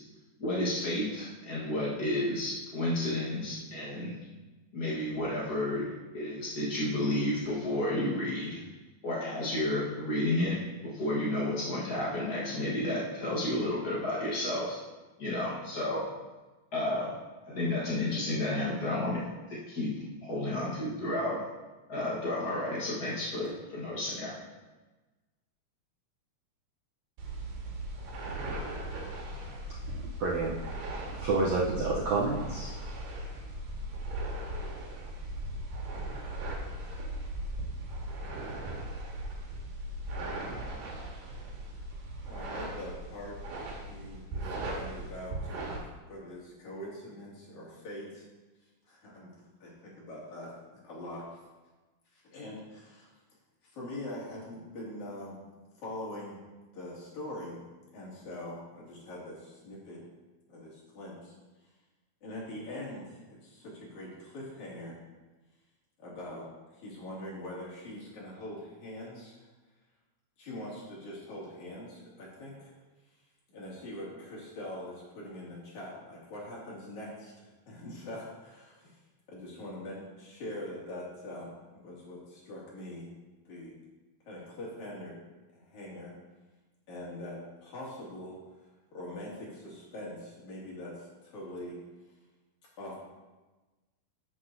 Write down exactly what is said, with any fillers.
what is faith and what is coincidence, and maybe whatever it is that you believe before you read, or as you're reading it, before you know what's going to happen next. Maybe that tells you a little bit about yourself, you know? So uh, I think that's an interesting dynamic that I want to, to keep holding on to throughout uh, throughout my writing. So thanks for, for noticing that. Brilliant. Floor is open to other comments. For me, I hadn't been um, following the story, and so I just had this snippet or this glimpse. And at the end, it's such a great cliffhanger about he's wondering whether she's going to hold hands. She wants to just hold hands, I think. And I see what Christelle is putting in the chat, like what happens next? And so I just want to then share that that uh, was what struck me. The kind of cliffhanger hanger and that possible romantic suspense, maybe that's totally off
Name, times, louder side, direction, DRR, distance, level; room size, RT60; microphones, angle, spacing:
voice 1, 0.4-4.2 4.7-8.6 9.0-14.8 15.2-16.0 16.7-17.1 17.4-19.2 19.5-19.9 20.2-21.4 21.9-24.3, left 1 dB, 85° left, -6 dB, 0.8 m, -31 dB
Coming Hair, 27.2-45.8, right 1 dB, 90° right, 3.6 m, -38 dB
voice 2, 30.0-30.6 31.2-32.7, right 3 dB, 75° right, -4 dB, 1.7 m, -29 dB
voice 3, 42.2-43.4 43.8-45.8 46.1-48.3 48.9-49.3 49.6-51.3 52.1-53.1 53.7-55.4 55.8-56.4 56.7-57.6 57.9-60.0 60.5-61.3 62.2-65.0 66.0-69.5 70.4-72.7 73.5-79.0 79.3-83.1 83.5-83.8 84.3-85.2 85.5-86.1 86.9-88.4 88.9-91.8 92.8-93.0, left 1 dB, 55° left, -6 dB, 3.6 m, -43 dB
13.0 x 7.7 x 2.7 m, 1.2 s
omnidirectional pair, 4.3 m